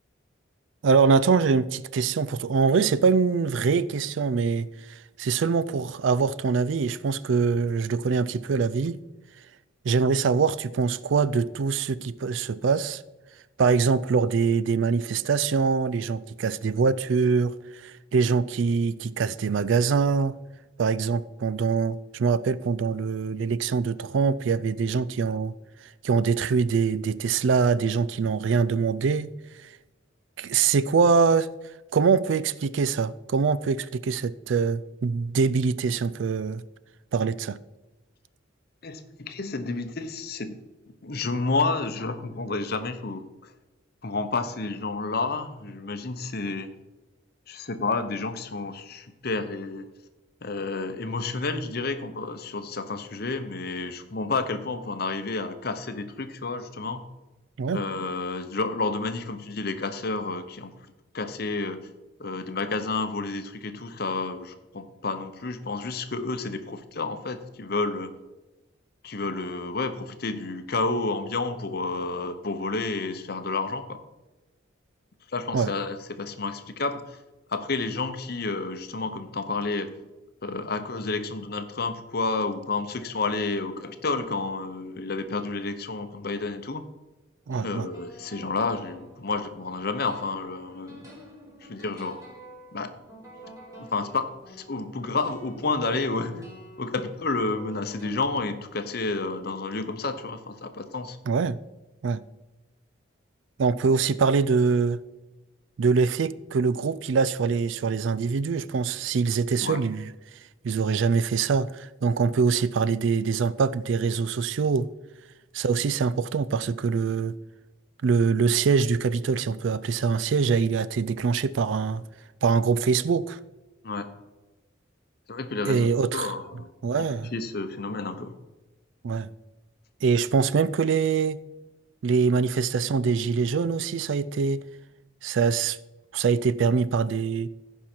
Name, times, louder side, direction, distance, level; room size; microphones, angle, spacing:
voice 1, 0.8-9.0 9.8-13.0 13.6-17.5 17.8-20.4 20.8-25.5 26.0-29.3 29.6-29.7 30.4-31.5 31.9-36.6 37.1-37.6 57.6-57.8 75.5-75.7 87.5-87.9 101.3-101.6 102.0-102.2 103.6-105.0 105.8-110.0 110.6-114.9 115.5-117.3 118.0-122.0 122.4-123.4 125.6-126.3 126.8-127.3 129.0-129.3 130.0-131.4 132.0-134.6 135.2-135.8 136.1-137.5, right 5 dB, 70° right, 0.4 m, -24 dB
voice 2, 38.8-40.6 41.0-43.5 44.0-46.7 47.5-49.9 50.4-57.0 57.7-60.7 61.1-61.9 62.2-68.1 69.0-74.0 75.3-77.2 77.5-79.9 80.4-86.8 87.6-91.1 91.6-92.2 92.7-92.9 93.8-96.5 96.8-101.2 109.6-109.8 123.8-124.1 125.3-127.1 127.3-128.3, left 3 dB, 50° left, 0.8 m, -30 dB
sound 1, 87.4-98.4, equal, 15° right, 2.8 m, -48 dB
15.5 x 5.6 x 4.5 m
head